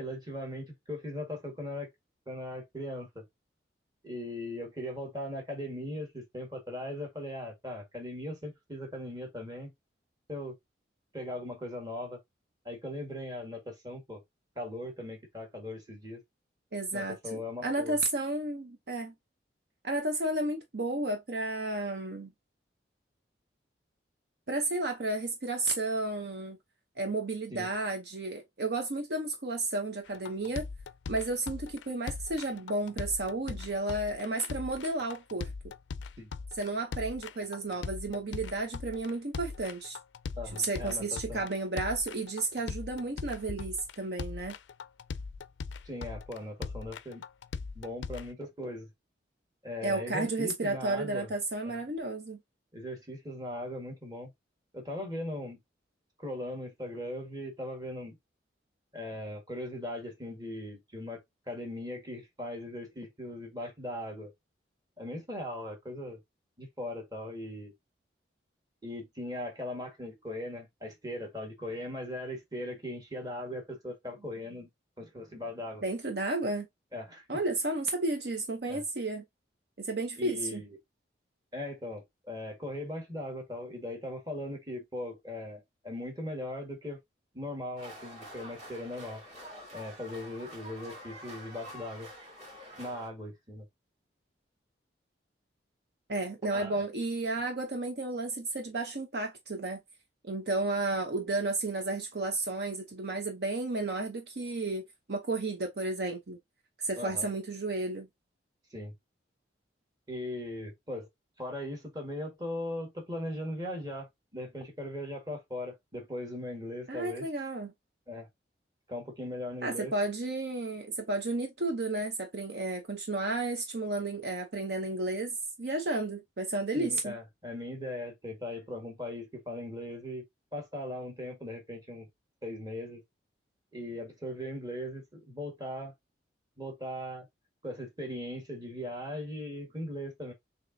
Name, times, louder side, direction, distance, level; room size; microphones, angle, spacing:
voice 1, 0.0-1.9 2.3-3.3 4.0-9.7 10.3-10.5 11.1-12.2 12.6-14.2 14.5-16.2 16.9-18.0 27.5-27.7 36.2-36.3 40.4-41.5 45.8-47.2 47.7-48.9 49.6-51.3 51.6-51.8 52.7-54.3 54.7-55.6 56.2-58.2 58.9-64.3 65.0-66.2 66.6-67.7 68.8-74.7 75.0-75.8 76.9-77.2 78.7-78.8 80.2-80.7 81.5-87.0 87.3-89.2 89.7-92.1 92.8-93.6 96.5-96.8 107.0-107.3 108.7-108.9 110.1-111.1 111.4-117.3 118.1-118.3 118.9-119.9 126.7-130.2 130.5-132.1 132.4-133.0 133.7-135.9 136.6-137.3 137.6-140.3, left 1 dB, 20° right, 1.7 m, -39 dB
voice 2, 16.7-19.1 19.8-22.3 24.5-26.6 27.0-30.7 31.1-35.5 36.5-40.0 40.5-44.5 49.8-52.4 75.8-76.7 77.3-79.2 79.8-80.6 96.1-99.8 100.2-106.4 106.8-108.1 116.9-117.7 119.6-127.2, right 2 dB, 60° right, 0.8 m, -32 dB
sound 1, 30.1-48.3, left 5 dB, 80° left, 0.4 m, -40 dB
sound 2, 87.8-93.1, equal, 40° right, 2.6 m, -47 dB
6.4 x 3.0 x 2.7 m
head